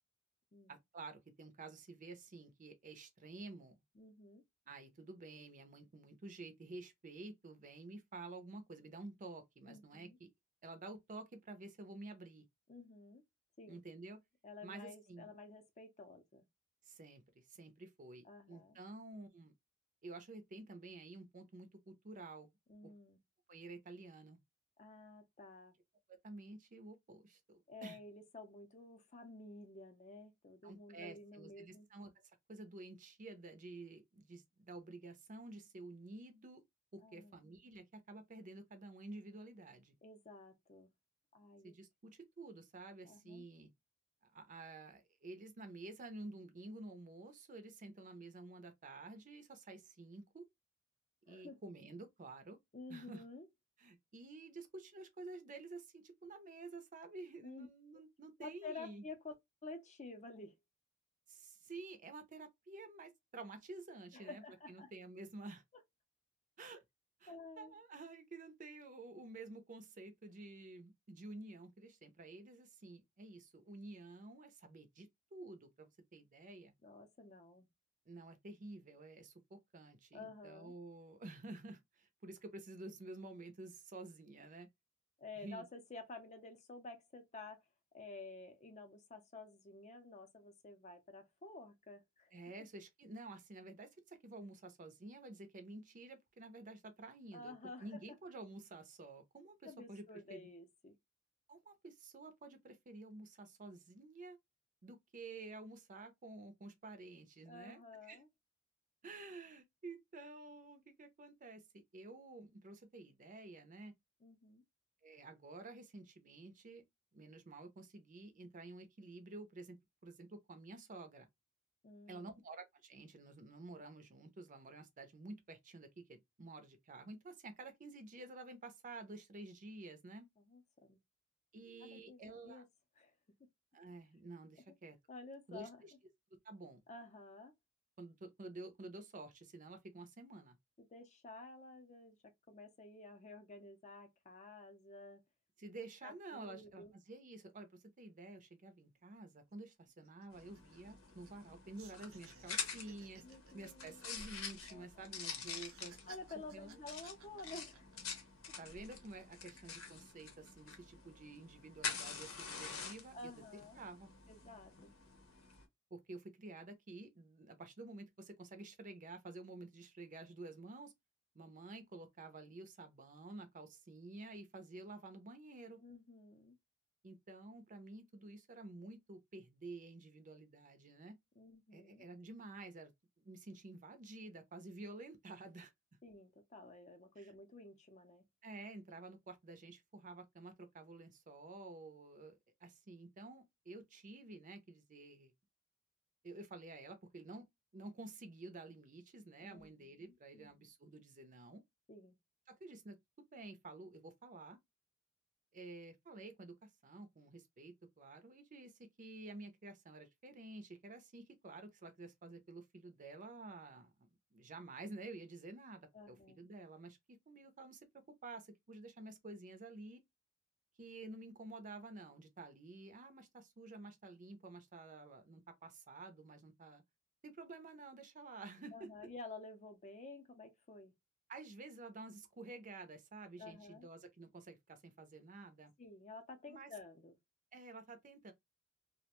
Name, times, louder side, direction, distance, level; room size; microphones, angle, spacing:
voice 1, 0.7-3.8 4.7-10.3 10.6-12.4 13.7-14.2 14.6-15.3 16.9-19.5 20.0-22.5 22.8-22.9 23.5-24.4 26.1-28.0 30.6-32.2 32.5-36.6 36.9-39.9 41.6-43.7 44.2-50.5 51.3-52.6 52.9-53.2 53.8-59.0 61.3-64.4 64.7-65.6 66.6-66.8 67.2-76.7 78.1-84.7 85.4-85.6 92.3-97.5 97.8-100.0 100.3-100.5 101.5-104.4 104.8-108.2 109.0-113.9 115.0-116.8 117.1-119.8 120.0-121.3 122.1-130.3 131.5-132.6 133.7-135.0 135.5-135.9 136.3-136.8 138.0-140.6 145.6-153.2 153.5-155.9 156.5-156.8 158.6-163.3 163.8-164.1 165.9-170.9 171.3-175.8 177.0-181.2 181.7-182.9 183.2-185.7 187.2-187.3 188.4-195.3 196.2-197.4 197.7-201.6 202.5-203.0 203.3-204.6 205.5-208.7 209.0-220.0 220.8-226.8 227.2-228.9 231.3-235.7 236.5-236.7 237.5-238.3, right 2 dB, 40° right, 0.5 m, -51 dB
voice 2, 3.9-4.4 9.7-10.2 12.7-13.2 13.6-13.8 14.4-16.4 18.2-18.8 22.7-23.2 24.8-25.8 27.7-31.9 37.0-37.4 40.0-40.9 41.3-41.8 43.0-43.4 51.3-51.6 52.7-53.5 57.4-57.7 58.4-59.4 59.6-60.6 64.1-64.9 67.3-67.8 76.8-77.7 80.1-80.7 85.2-87.6 87.9-92.3 97.3-98.0 99.6-101.0 107.5-108.3 114.2-114.6 121.8-122.4 130.4-131.0 131.8-132.6 133.0-133.1 135.1-135.8 136.9-137.5 140.8-145.2 146.0-146.9 153.2-154.2 154.7-155.0 156.1-157.9 163.1-163.8 164.3-164.9 175.8-176.6 181.4-182.1 186.0-188.2 199.4-200.7 201.9-202.1 215.9-216.5 228.7-230.9 233.4-233.9 235.8-237.2, left 3 dB, 35° left, 0.5 m, -52 dB
sound 1, 149.0-149.1 149.3-149.5 149.9-151.5 151.8-154.9 155.2-158.4 158.8-159.4, right 7 dB, 80° right, 0.7 m, -61 dB
sound 2, 150.3-165.6, left 5 dB, 85° left, 0.8 m, -47 dB
2.4 x 2.1 x 2.8 m
head